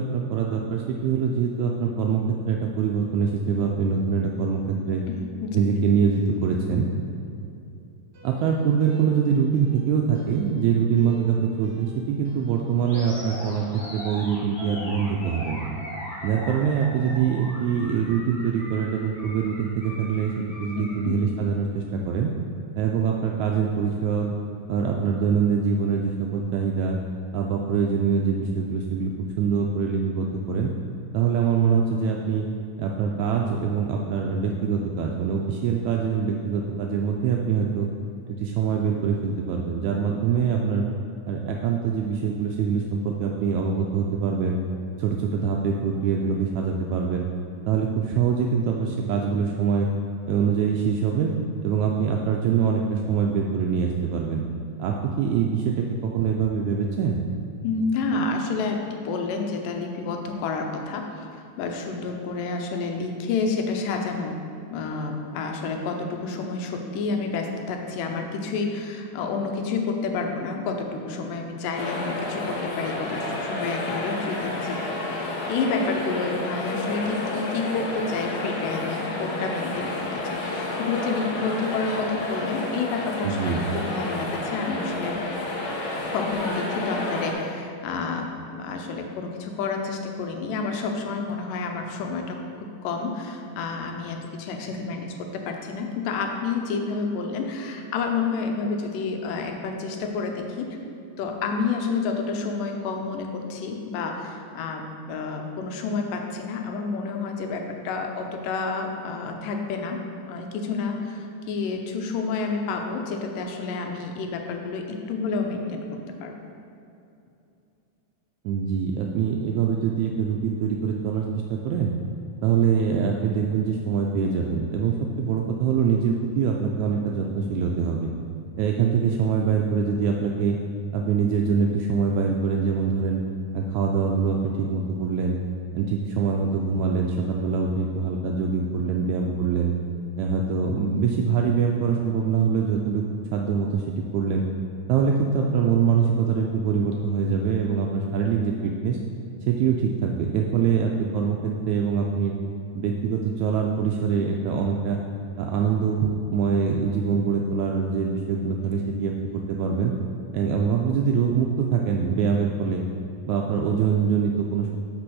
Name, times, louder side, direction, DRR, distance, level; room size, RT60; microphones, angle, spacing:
voice 1, 0.0-2.2 2.5-5.0 5.5-6.9 8.2-15.6 16.2-22.3 22.8-24.3 24.7-27.0 27.3-29.1 29.4-30.7 31.1-32.5 32.8-37.9 38.3-40.9 41.3-44.6 45.0-47.3 47.7-49.9 50.3-51.3 51.6-54.4 54.8-57.2 83.2-83.7 118.4-121.9 122.4-128.1 128.6-130.6 130.9-133.2 133.5-135.4 135.7-139.7 140.2-143.0 143.3-144.4 144.9-149.0 149.4-152.3 152.7-155.0 155.4-159.9 160.3-162.8 163.3-164.8, right 6 dB, 80° right, 1 dB, 1.7 m, -24 dB
voice 2, 5.1-5.6 20.7-21.2 57.6-61.1 61.4-64.4 64.7-85.2 86.1-100.8 101.2-115.8 116.2-116.4 138.9-139.0 158.6-158.8, left 4 dB, 85° left, 3 dB, 2.4 m, -29 dB
sound 1, 8.1-10.7 11.0-13.1 13.5-13.8, right 3 dB, 55° right, 1.3 m, -46 dB
Animal, 12.8-21.0, equal, 35° left, 1.0 m, -39 dB
sound 2, 71.7-87.3, left 2 dB, 65° left, 1.9 m, -30 dB
6.0 x 5.2 x 6.2 m, 2.7 s
omnidirectional pair, 3.7 m